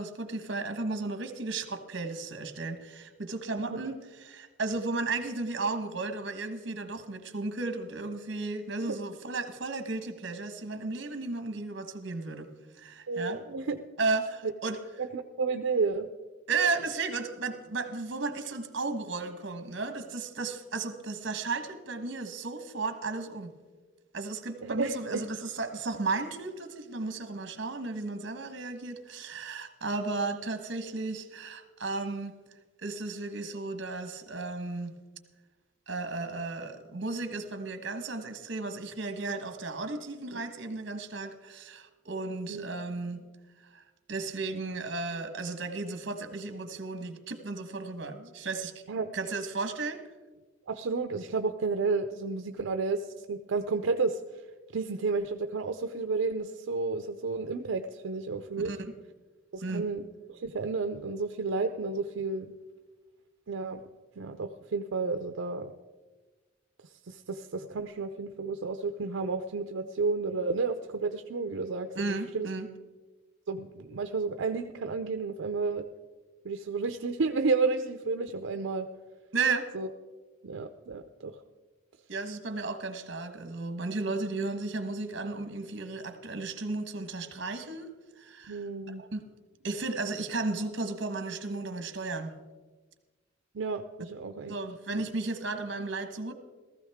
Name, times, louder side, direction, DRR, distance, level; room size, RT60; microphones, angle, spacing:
voice 1, 0.0-12.5 12.8-13.4 14.0-14.8 16.5-23.5 24.1-32.4 32.8-34.9 35.9-43.2 43.7-43.8 44.1-50.0 58.6-58.9 59.6-59.9 71.9-72.7 79.3-79.7 82.1-87.9 88.2-89.3 89.6-92.3 94.5-96.3, right 3 dB, 60° right, 8 dB, 1.3 m, -34 dB
voice 2, 13.1-13.8 15.1-16.1 24.6-25.2 42.5-42.7 48.9-49.1 50.7-54.2 54.7-58.7 59.5-60.0 60.3-62.5 63.5-63.8 64.2-65.7 67.1-72.5 73.5-75.8 76.4-78.9 79.7-79.9 80.4-81.3 88.5-89.0 93.5-94.5 94.9-95.0, right 4 dB, 85° right, 7 dB, 0.5 m, -31 dB
16.0 x 14.5 x 3.6 m, 1.3 s
head